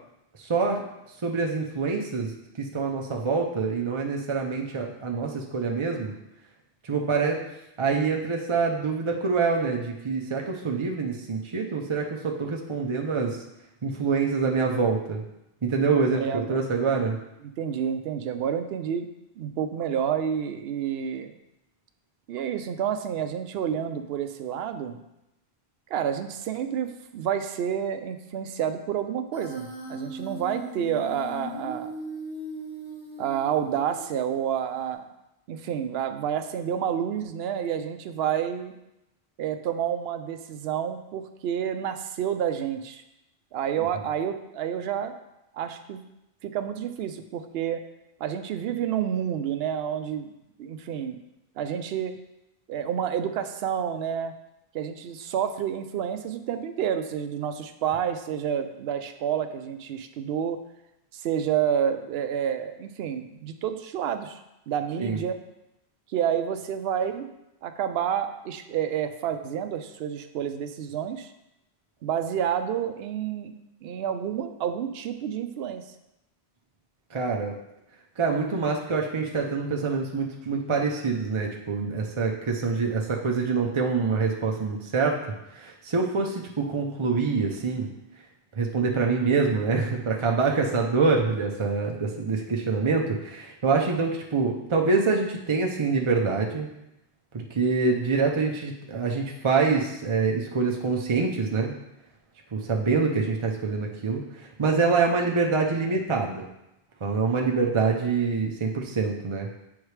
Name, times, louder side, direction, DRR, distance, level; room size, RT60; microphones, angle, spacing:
voice 1, 0.4-0.8 1.2-2.3 2.6-6.1 6.8-7.4 7.8-13.4 13.8-15.2 15.6-17.1 65.0-65.2 77.1-77.5 78.2-85.2 85.5-87.9 88.6-96.7 97.3-101.7 102.5-106.4 107.0-109.5, right 4 dB, 35° right, 0 dB, 0.5 m, -25 dB
voice 2, 16.1-16.6 17.6-19.1 19.4-21.3 22.3-25.0 25.9-31.9 33.2-35.0 35.5-38.7 39.4-43.0 43.5-45.1 45.5-46.0 46.4-47.8 48.2-50.3 50.6-51.2 51.6-52.1 52.7-54.3 54.7-60.6 61.1-64.4 64.7-65.4 66.1-67.3 67.6-71.3 72.0-73.5 73.8-75.8, right 9 dB, 70° right, 8 dB, 0.8 m, -29 dB
Human voice, 29.3-34.3, right 1 dB, 70° left, 2.6 m, -39 dB
8.1 x 4.7 x 3.2 m, 0.89 s
omnidirectional pair, 1.1 m